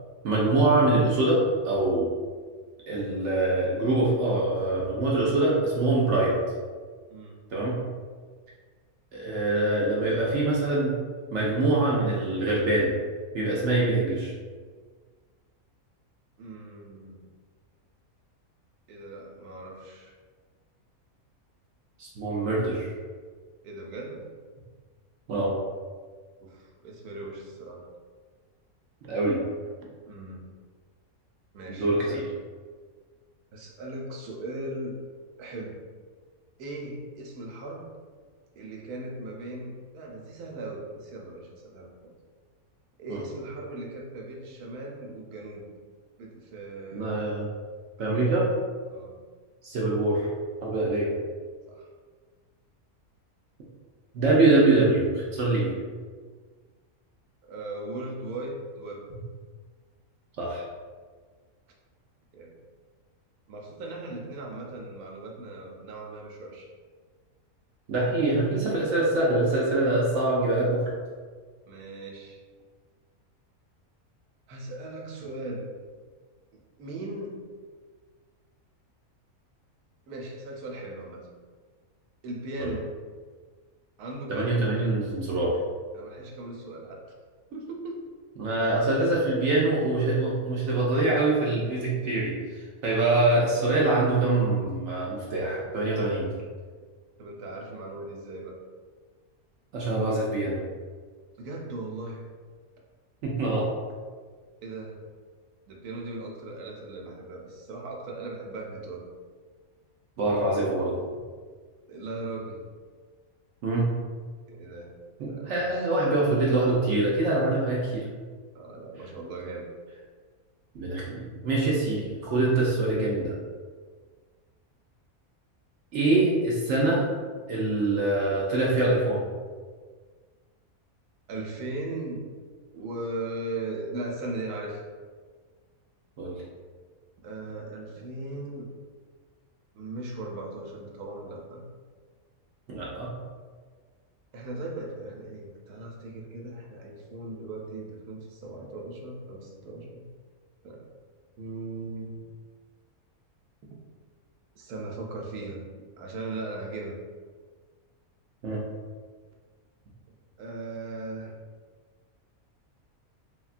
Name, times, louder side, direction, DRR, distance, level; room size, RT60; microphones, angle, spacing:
voice 1, 0.2-2.1 2.9-6.3 7.5-7.8 9.1-10.9 11.3-12.9 13.3-14.3 22.0-22.9 25.3-25.5 29.0-29.4 31.7-32.3 43.1-43.2 46.9-47.5 48.0-48.5 49.6-50.3 50.6-51.1 54.1-55.7 60.4-60.6 67.9-70.9 82.6-82.7 84.3-85.6 88.4-92.3 92.8-96.3 99.7-100.6 103.2-103.7 110.2-111.0 113.6-113.9 115.2-118.1 120.7-123.3 125.9-127.1 127.5-129.2 136.2-136.4 142.7-143.1 158.4-158.6, right 2 dB, 65° right, -5 dB, 0.7 m, -24 dB
voice 2, 7.1-7.4 16.4-17.3 18.9-20.1 23.6-24.3 26.4-27.9 29.0-29.1 29.8-30.5 31.5-32.3 33.5-35.0 35.4-35.8 36.6-37.9 38.5-42.2 43.0-45.7 46.2-47.3 48.0-48.3 48.9-49.2 51.7-51.9 57.4-59.1 62.3-62.6 63.5-66.7 71.7-72.4 74.5-75.7 76.8-77.4 80.1-81.2 82.2-82.9 84.0-84.9 85.9-87.1 87.5-88.1 97.2-98.6 101.4-102.3 104.6-105.1 105.7-109.0 111.9-112.6 114.5-114.9 115.3-115.9 118.5-119.7 131.3-132.2 132.7-134.8 137.2-138.7 139.7-141.6 144.3-150.0 150.6-150.9 151.4-152.1 154.6-155.7 156.0-157.0 160.4-161.3, right 2 dB, 85° right, 0 dB, 1.1 m, -38 dB
3.4 x 2.2 x 2.4 m, 1.5 s
omnidirectional pair, 1.5 m